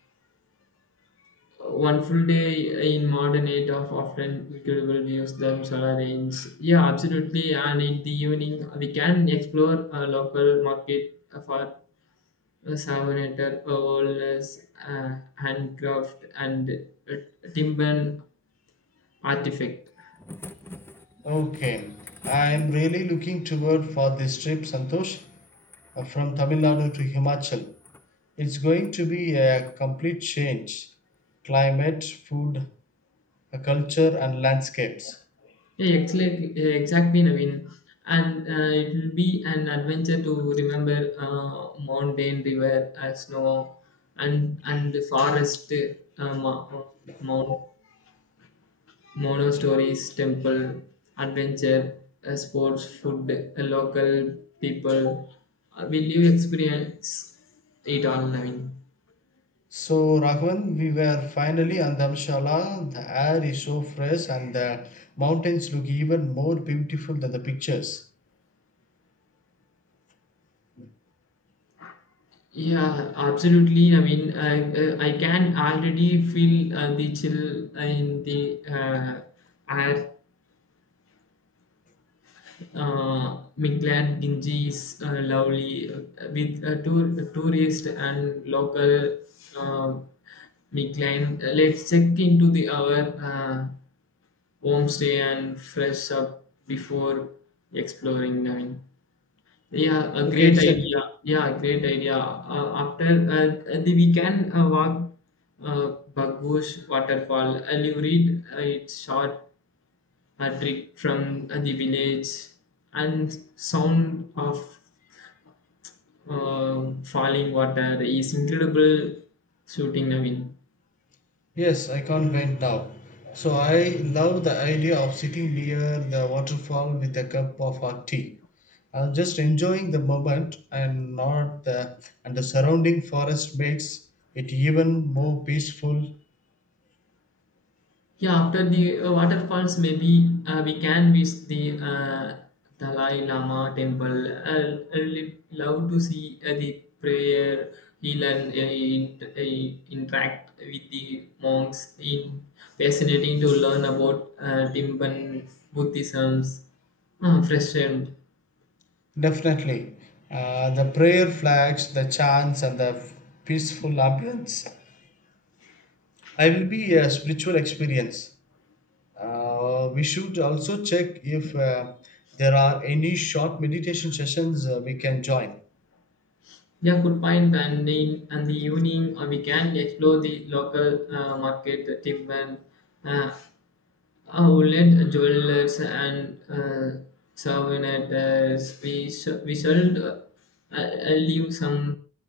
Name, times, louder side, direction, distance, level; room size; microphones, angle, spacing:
voice 1, 1.6-11.7 12.6-18.2 19.2-20.1 35.8-37.8 38.0-43.7 44.2-46.9 47.2-47.6 49.0-50.8 51.2-55.3 55.7-57.3 57.8-58.8 71.8-72.0 72.5-79.3 79.7-80.1 82.4-90.5 90.7-93.8 94.6-96.4 96.7-97.4 97.7-98.8 99.7-105.1 105.6-109.4 110.4-112.5 112.9-114.8 115.1-115.3 116.3-119.2 119.7-120.5 123.3-123.4 138.2-142.4 142.8-155.5 155.7-156.6 157.2-158.1 166.2-166.4 176.5-182.6 183.0-183.5 184.3-187.0 187.4-190.2 190.7-192.0, left 4 dB, 60° left, 0.8 m, -24 dB
sound 1, 19.9-23.2 25.1-26.1 26.5-27.1 27.6-28.1 28.7-29.0 29.5-29.8 31.1-31.2, left 2 dB, 10° left, 0.8 m, -45 dB
voice 2, 21.2-25.2 26.0-27.7 28.4-30.9 31.4-32.7 33.5-35.2 47.1-47.2 59.7-68.0 70.8-70.9 100.3-100.8 121.6-128.4 128.9-134.0 134.3-136.1 159.2-164.8 166.4-168.3 169.2-175.6, left 2 dB, 35° left, 1.1 m, -24 dB
27.0 x 11.0 x 2.6 m
head